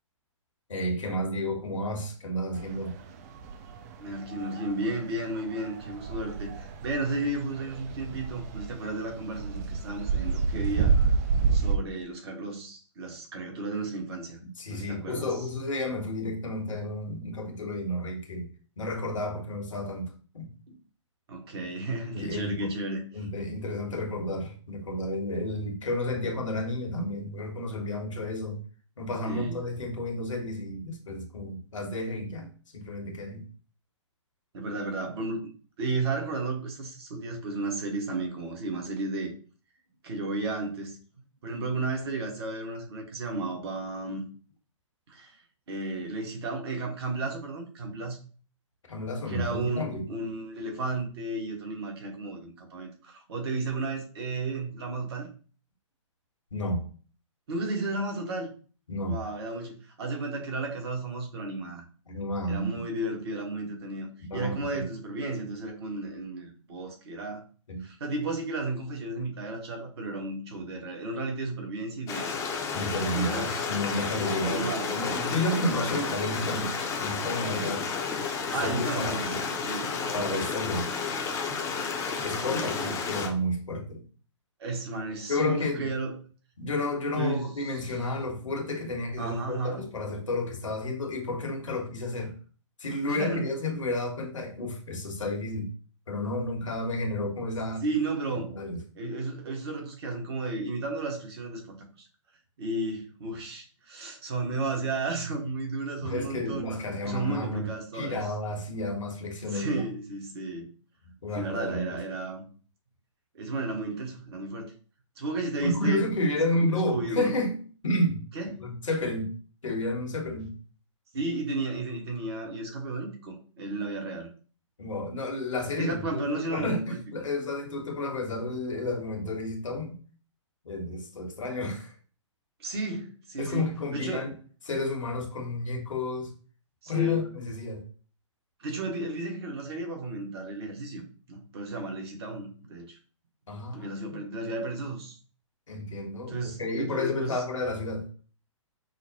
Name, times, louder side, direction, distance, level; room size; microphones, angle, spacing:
voice 1, 0.7-3.0 14.4-18.5 18.8-20.5 22.1-22.7 23.1-28.6 29.0-33.5 48.9-50.1 56.5-56.9 58.9-59.2 62.1-62.8 64.2-64.8 67.7-67.8 72.7-76.8 77.0-77.9 78.6-79.4 80.1-80.9 82.2-84.0 85.3-85.9 86.6-92.3 92.8-95.7 96.1-97.9 98.5-98.8 106.0-109.8 111.2-111.9 115.6-118.2 118.6-119.3 119.6-120.6 124.8-130.0 130.6-131.9 133.4-134.3 134.7-136.3 136.9-137.8 143.5-144.2 145.7-148.1, left 1 dB, 75° left, 1.3 m, -31 dB
sound 1, 2.5-11.8, right 5 dB, 30° right, 0.4 m, -30 dB
voice 2, 4.0-10.9 11.5-14.4 14.7-15.3 20.7-20.8 21.3-23.0 29.2-29.6 34.5-35.5 35.8-39.3 40.0-41.0 41.4-44.2 45.1-45.3 45.7-48.2 49.3-55.3 57.5-58.5 59.0-61.8 62.5-64.1 64.3-67.4 67.8-72.3 73.1-73.7 74.4-76.0 78.5-79.3 79.6-79.9 82.5-82.9 84.6-86.2 87.1-87.8 89.2-89.9 91.7-91.8 93.1-93.5 97.8-98.6 99.0-102.1 102.6-106.7 107.0-108.3 109.5-110.7 111.4-112.4 113.3-114.7 115.2-116.0 116.5-117.3 118.3-118.7 121.1-124.3 125.8-127.0 132.6-134.3 136.8-137.2 138.6-143.0 143.7-145.2 146.3-147.4, right 2 dB, 55° right, 1.2 m, -33 dB
Stream, 72.1-83.3, left 5 dB, 20° left, 0.6 m, -31 dB
5.5 x 2.1 x 2.8 m
figure-of-eight pair, 125°, 16 cm